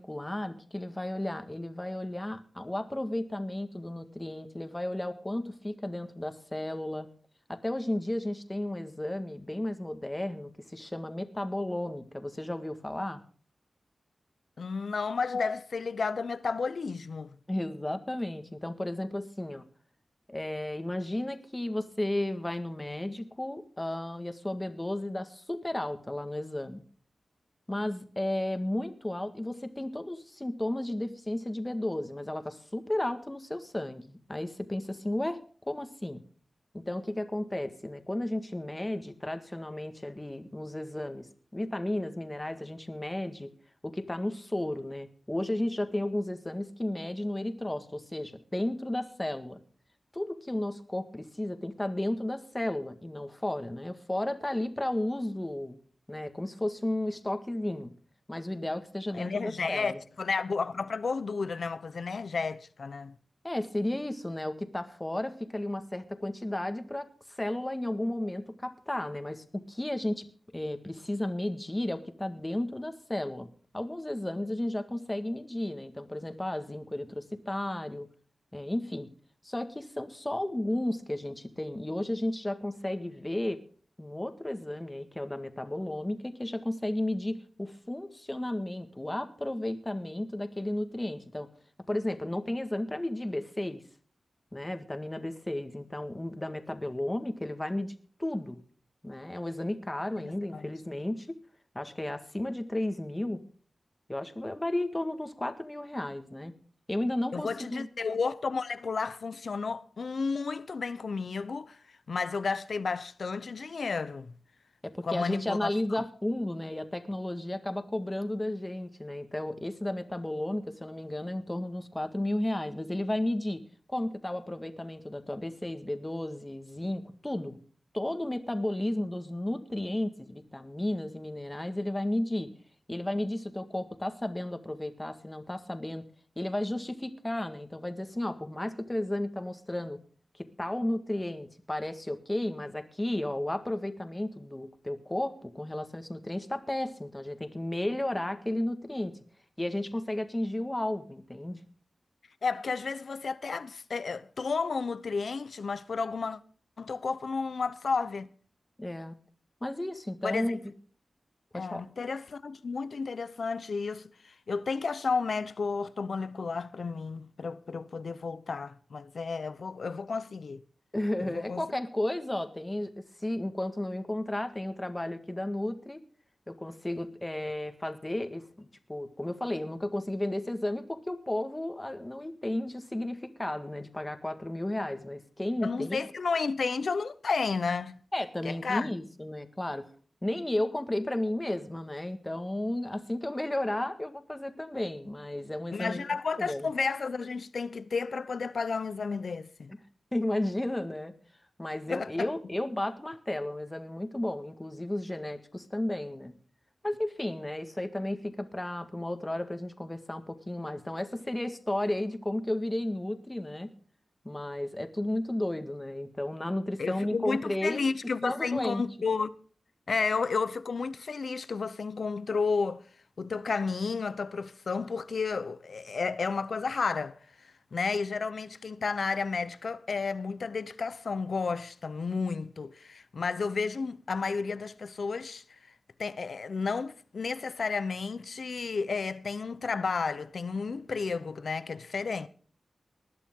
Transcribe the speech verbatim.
molecular, o que, que ele vai olhar? Ele vai olhar o aproveitamento do nutriente, ele vai olhar o quanto fica dentro da célula. Até hoje em dia a gente tem um exame bem mais moderno que se chama metabolômica. Você já ouviu falar? Não, mas deve ser ligado a metabolismo. Exatamente. Então, por exemplo, assim, ó, é, imagina que você vai no médico ah, e a sua B doze dá super alta lá no exame, mas é muito alta e você tem todos os sintomas de deficiência de B doze, mas ela está super alta no seu sangue. Aí você pensa assim, ué, como assim? Então, o que que acontece, né? Quando a gente mede tradicionalmente ali nos exames vitaminas, minerais, a gente mede o que está no soro, né? Hoje a gente já tem alguns exames que medem no eritrócito, ou seja, dentro da célula. Tudo que o nosso corpo precisa tem que estar dentro da célula e não fora, né? Fora está ali para uso, né? Como se fosse um estoquezinho, mas o ideal é que esteja dentro da célula. Energético, né? A go- a própria gordura, né? Uma coisa energética, né? É, seria isso, né? O que está fora fica ali uma certa quantidade para a célula em algum momento captar, né? Mas o que a gente eh, precisa medir é o que está dentro da célula. Alguns exames a gente já consegue medir, né? Então, por exemplo, ah, zinco eritrocitário, eh, enfim. Só que são só alguns que a gente tem. E hoje a gente já consegue ver um outro exame aí, que é o da metabolômica, que já consegue medir o funcionamento, o aproveitamento daquele nutriente. Então, por exemplo, não tem exame para medir B seis, né? Vitamina B seis. Então, o da metabolômica, ele vai medir tudo, né? É um exame caro ainda, infelizmente. Acho que é acima de três mil. Eu acho que varia em torno de uns quatro mil reais, né? Eu ainda não Eu vou te consegui. dizer, o ortomolecular funcionou muito bem comigo, mas eu gastei bastante dinheiro É com a porque a gente analisa a manipulação. fundo, né? E a tecnologia acaba cobrando da gente, né? Então, esse da metabolômica, se eu não me engano, é em torno de uns quatro mil reais. Mas ele vai medir como que está o aproveitamento da tua B seis, B doze, zinco, tudo. Todo o metabolismo dos nutrientes, vitaminas e minerais, ele vai medir. E ele vai medir se o teu corpo está sabendo aproveitar, se não está sabendo. Ele vai justificar, né? Então, vai dizer assim, ó, por mais que o teu exame está mostrando que tal nutriente parece ok, mas aqui, ó, o aproveitamento do teu corpo com relação a esse nutriente está péssimo. Então, a gente tem que melhorar aquele nutriente. E a gente consegue atingir o alvo, entende? É, porque às vezes você até abs- é, é, toma um nutriente, mas por alguma o teu corpo não absorve. É. Mas isso, Por então, exemplo, pode é, falar. interessante, muito interessante isso. Eu tenho que achar um médico ortomolecular para mim, para eu poder voltar. Mas é, eu vou, eu vou conseguir. Eu vou É conseguir. qualquer coisa, ó, tem, se enquanto não encontrar, tem o trabalho aqui da Nutri, eu consigo é, fazer esse, tipo, como eu falei, eu nunca consegui vender esse exame porque o povo ah, não entende o significado, né, de pagar quatro mil reais, mas quem Eu não sei entende, se não entende ou não tem, né? é, Que é também caro. tem isso, né, claro. Nem eu comprei para mim mesma, né, então assim que eu melhorar, eu vou fazer também, mas é um exame Imagina muito quantas bom. conversas a gente tem que ter para poder pagar um exame desse. Imagina, né? Mas eu, eu, eu bato martelo, é um exame muito bom, inclusive os genéticos também, né? Mas enfim, né? Isso aí também fica para uma outra hora para a gente conversar um pouquinho mais. Então, essa seria a história aí de como que eu virei Nutri, né? Mas é tudo muito doido, né? Então, na Eu nutrição eu me fico muito encontrei feliz que você estando doente. encontrou. É, eu, eu fico muito feliz que você encontrou o teu caminho, a tua profissão, porque é, é uma coisa rara, né? E geralmente quem está na área médica é muita dedicação, gosta muito. Mas eu vejo a maioria das pessoas tem- é, não necessariamente é, tem um trabalho, tem um emprego, né? Que é diferente.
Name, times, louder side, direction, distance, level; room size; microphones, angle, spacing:
voice 1, 0.0-7.1 7.5-13.2 17.5-19.6 20.3-26.8 27.7-36.2 36.7-43.5 43.8-49.6 50.1-55.8 56.1-57.9 58.3-60.0 63.4-70.3 70.5-73.5 73.7-78.1 78.5-79.1 79.4-83.6 84.0-91.5 91.9-93.8 94.5-97.9 98.2-98.6 99.0-101.3 101.8-103.4 104.1-106.5 106.9-107.9 114.8-123.6 123.9-127.6 127.9-132.5 132.9-136.0 136.4-140.0 140.4-149.1 149.6-151.6 158.8-159.2 159.6-160.6 161.5-161.8 170.9-176.0 176.5-186.1 188.1-189.8 190.2-196.7 200.1-201.1 201.6-206.3 206.8-213.7 214.2-217.8 218.2-218.8, left 1 dB, 20° left, 1.8 m, -33 dB
voice 2, 14.6-17.4 59.1-63.2 100.2-100.7 107.3-111.8 112.1-114.3 115.0-115.7 152.4-156.4 156.8-158.3 160.2-160.6 161.5-170.6 171.2-171.7 185.6-188.0 188.4-188.9 195.7-199.7 201.9-202.3 216.8-219.3 219.9-222.8 223.2-227.2 227.7-235.4 236.0-242.3, left 4 dB, 80° left, 0.8 m, -32 dB
20.0 x 11.5 x 3.8 m
wide cardioid pair, 70°, 0 cm